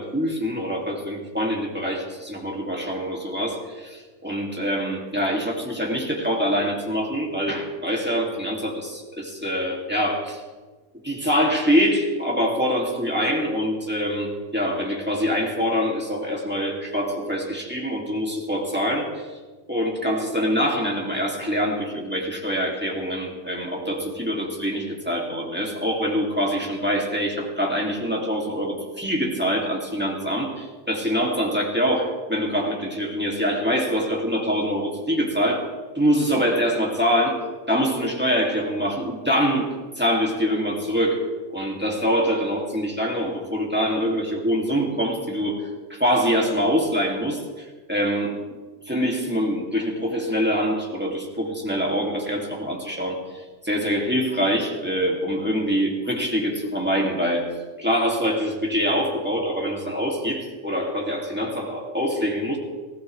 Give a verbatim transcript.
prüfen oder falls du irgendwie Freunde in dem Bereich hast, dass sie nochmal drüber schauen oder sowas. Und ähm, ja, ich habe es mich halt nicht getraut, alleine zu machen, weil ich weiß ja, Finanzamt ist, ist äh, ja, die zahlen spät, aber fordern früh ein und ähm, ja, wenn wir quasi einfordern, ist auch erstmal schwarz auf weiß geschrieben und du musst sofort zahlen und kannst es dann im Nachhinein immer erst klären durch irgendwelche Steuererklärungen, ähm, ob da zu viel oder zu wenig gezahlt worden ist. Auch wenn du quasi schon weißt, hey, ich habe gerade eigentlich hunderttausend Euro zu viel gezahlt als Finanzamt. Das Finanzamt sagt ja auch, wenn du gerade mit denen telefonierst, ja, ich weiß, du hast gerade hunderttausend Euro zu viel gezahlt, du musst es aber jetzt erstmal zahlen, da musst du eine Steuererklärung machen und dann zahlen wir es dir irgendwann zurück. Und das dauert halt dann auch ziemlich lange und bevor du da in irgendwelche hohen Summen kommst, die du quasi erstmal ausleihen musst, ähm, finde ich es durch eine professionelle Hand oder durch professionelle Augen das Ganze nochmal anzuschauen, sehr, sehr hilfreich, äh, um irgendwie Rückschläge zu vermeiden, weil klar hast du halt dieses Budget ja aufgebaut, aber wenn du es dann ausgibst oder quasi als Finanzamt auslegen musst,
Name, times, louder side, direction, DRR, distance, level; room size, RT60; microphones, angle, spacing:
voice 1, 0.0-10.4 11.0-19.4 19.7-35.7 36.0-37.4 37.7-39.7 40.0-41.2 41.5-48.3 48.8-57.5 57.8-62.6, equal, 5° right, -2 dB, 1.8 m, -24 dB
21.0 x 16.5 x 3.3 m, 1.3 s
omnidirectional pair, 3.4 m